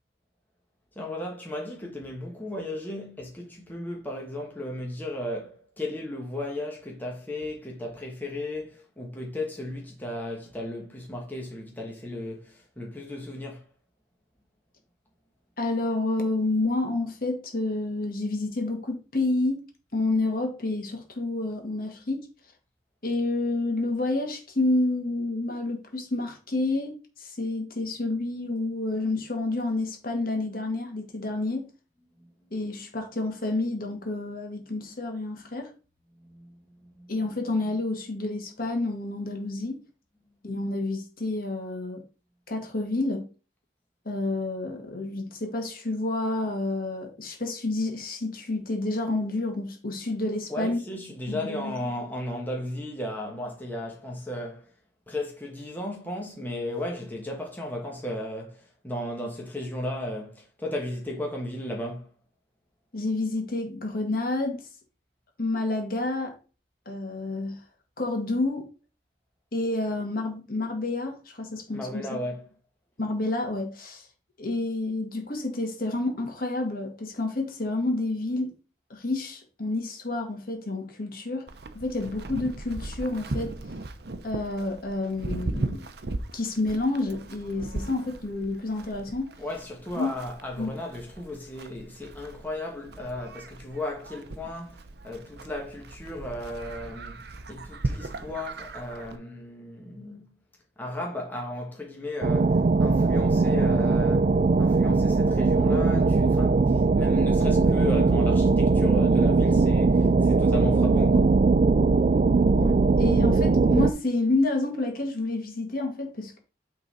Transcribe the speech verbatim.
Tiens, voilà, tu m'as dit que tu aimais beaucoup voyager. Est-ce que tu peux, par exemple, me dire euh, quel est le voyage que tu as fait, que tu as préféré, ou peut-être celui qui t'a qui t'a le plus marqué, celui qui t'a laissé le, le plus de souvenirs? Alors, euh, moi, en fait, euh, j'ai visité beaucoup de pays en Europe et surtout euh, en Afrique. Et euh, le voyage qui m- m'a le plus marqué, c'était celui où euh, je me suis rendue en Espagne l'année dernière, l'été dernier. Et je suis partie en famille, donc euh, avec une sœur et un frère. Et en fait, on est allé au sud de l'Espagne, en Andalousie, et on a visité euh, quatre villes. Euh, je ne sais pas si tu vois, euh, je sais pas si tu dis, si tu t'es déjà rendu au, au sud de Ouais, l'Espagne. si, je suis déjà allé en, en Andalousie, il y a, bon, c'était il y a, je pense, euh, presque dix ans, je pense, mais ouais, j'étais déjà parti en vacances euh, dans, dans cette région-là. euh. Toi, t'as visité quoi comme ville là-bas? J'ai visité Grenade, Malaga, euh, Cordoue et euh, Mar- Marbella, je crois que ça se prononce comme Marbella, ça. ouais. Marbella, ouais. Et du coup, c'était c'était vraiment incroyable parce qu'en fait, c'est vraiment des villes riches en histoire en fait et en culture. En fait, il y a beaucoup de cultures en fait euh, euh, qui se mélangent et c'est ça en fait le, le plus intéressant. Ouais, surtout à, à Grenade, je trouve que c'est c'est incroyable euh, parce que tu vois à quel point euh, toute la culture euh, et toute l'histoire euh, arabe a entre guillemets euh, influencé, euh, influencé cette région-là. Tu, enfin, même ne serait-ce que euh, dans l'architecture euh, de la ville, c'est c'est totalement frappant, quoi. Ouais. Et en fait, moi, c'est l'une des raisons pour laquelle je voulais visiter en fait parce que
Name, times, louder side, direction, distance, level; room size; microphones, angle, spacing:
voice 1, 1.0-13.6 32.2-32.3 36.1-37.3 50.5-54.7 55.1-62.1 71.7-72.4 89.4-97.2 97.5-100.3 100.8-111.4, left 1 dB, 10° left, 1.2 m, -35 dB
voice 2, 15.6-19.6 19.9-22.3 23.0-31.7 32.5-35.7 37.1-39.8 40.4-42.0 42.5-43.2 44.0-50.8 51.3-51.8 62.9-64.6 65.4-66.3 66.8-67.6 68.0-68.7 69.5-72.2 73.0-74.1 74.4-78.5 78.9-81.5 81.7-83.6 84.2-85.8 86.3-89.3 89.9-90.1 90.6-90.7 112.5-116.4, left 2 dB, 50° left, 1.7 m, -29 dB
Livestock farm animals working animals, 81.5-99.2, right 2 dB, 55° right, 0.7 m, -38 dB
sound 1, 102.2-113.9, right 3 dB, 40° right, 0.3 m, -20 dB
9.0 x 3.8 x 4.1 m
head